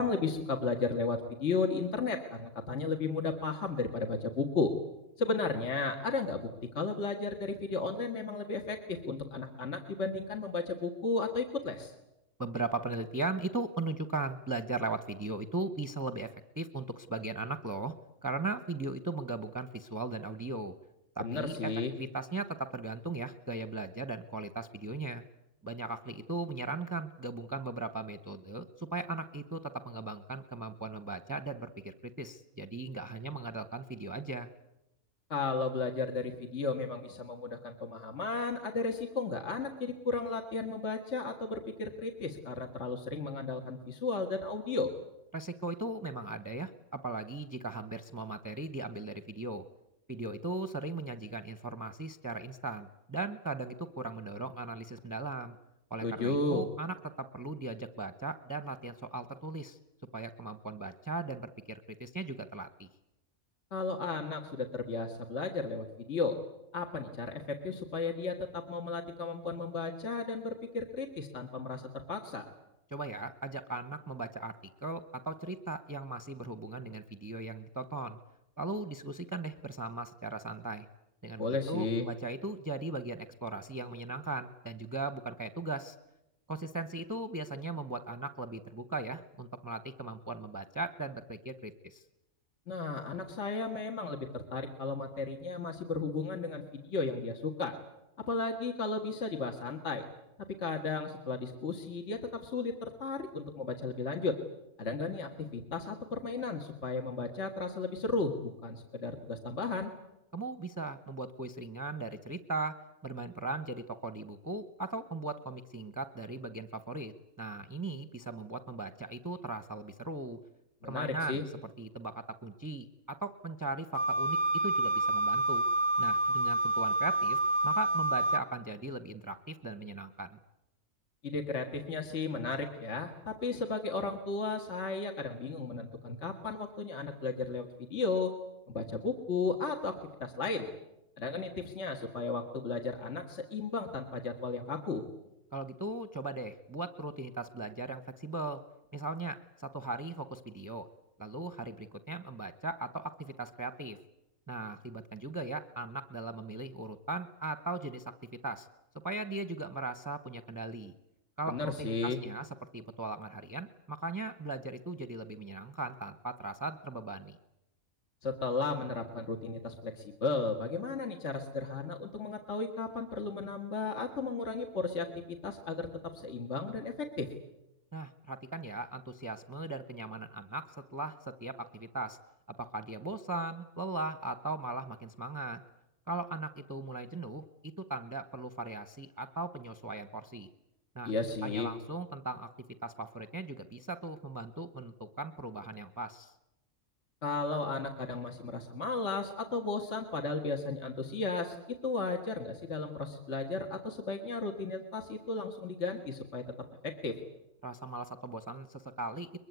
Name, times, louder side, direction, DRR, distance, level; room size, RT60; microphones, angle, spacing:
voice 1, 0.0-4.7 5.2-11.9 21.2-21.9 35.3-44.9 56.0-56.6 63.7-66.4 66.7-72.5 81.4-82.1 92.7-97.8 98.2-100.0 100.6-104.4 104.8-108.3 108.6-109.9 120.8-121.4 131.2-138.3 138.7-140.7 141.2-145.0 161.5-162.2 168.2-177.3 191.1-191.7 197.2-201.6 201.8-207.2, left 3 dB, 55° left, 4 dB, 2.1 m, -34 dB
voice 2, 12.4-17.9 18.2-20.7 21.2-25.2 25.6-34.5 45.3-49.6 50.1-55.6 55.9-59.8 60.1-62.9 72.9-74.5 74.8-78.2 78.6-80.9 81.2-86.0 86.5-92.0 110.3-120.4 120.8-121.4 121.8-124.4 124.6-125.6 126.0-130.4 145.5-148.6 148.9-150.9 151.2-154.0 154.5-158.1 158.4-158.7 159.0-160.9 161.4-167.4 177.9-182.2 182.6-185.6 186.1-190.5 190.9-191.1 191.4-192.5 192.8-196.3 207.6-209.4, right 2 dB, 15° right, 10 dB, 0.8 m, -38 dB
Wind instrument woodwind instrument, 123.9-128.5, right 2 dB, 20° left, 1.4 m, -28 dB
23.0 x 22.5 x 9.4 m, 0.90 s
omnidirectional pair, 1.4 m